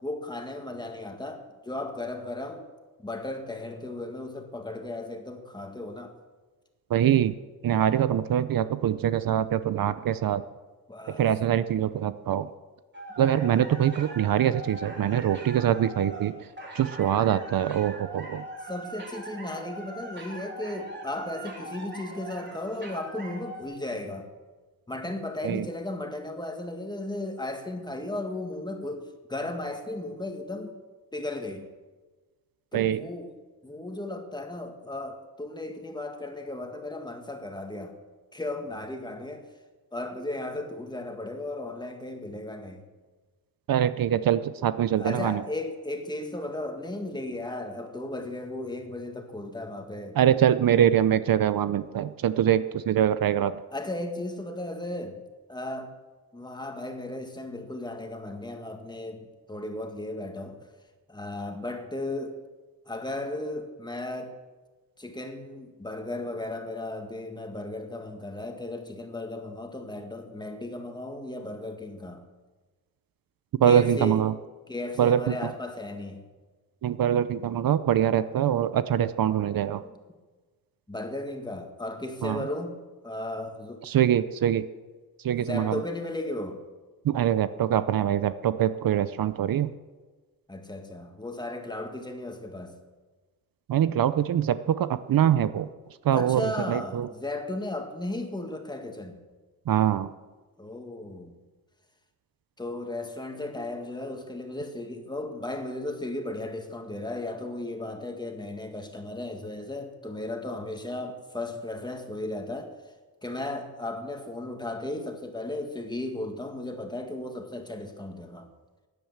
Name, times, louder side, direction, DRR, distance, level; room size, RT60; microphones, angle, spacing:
voice 1, 0.0-2.6 3.0-6.1 10.9-11.3 17.0-17.2 18.7-24.3 24.9-30.7 31.1-31.7 32.7-33.3 33.6-38.0 38.3-39.4 39.9-42.8 45.0-50.2 53.7-55.2 55.5-55.9 56.3-60.6 61.1-62.4 62.9-64.3 65.0-72.2 73.6-74.3 74.7-76.2 79.8-80.0 80.9-82.8 83.0-83.8 85.3-86.6 90.5-92.8 96.1-99.2 100.6-101.3 102.6-112.7 113.2-118.5, left 2 dB, 10° left, 5 dB, 1.8 m, -35 dB
voice 2, 6.9-7.3 7.6-10.4 11.1-12.5 13.2-16.5 16.7-18.4 25.4-25.7 32.7-33.0 43.7-45.4 50.1-53.6 73.6-74.3 75.0-75.5 76.8-79.8 82.2-82.4 83.8-84.6 85.2-85.8 87.0-89.7 93.7-95.7 96.0-97.1 99.7-100.1, right 10 dB, 65° right, 13 dB, 0.6 m, -24 dB
sound 1, 12.9-23.6, right 1 dB, 30° right, 3.8 m, -41 dB
17.0 x 10.5 x 7.2 m, 1.3 s
wide cardioid pair, 135°, 37 cm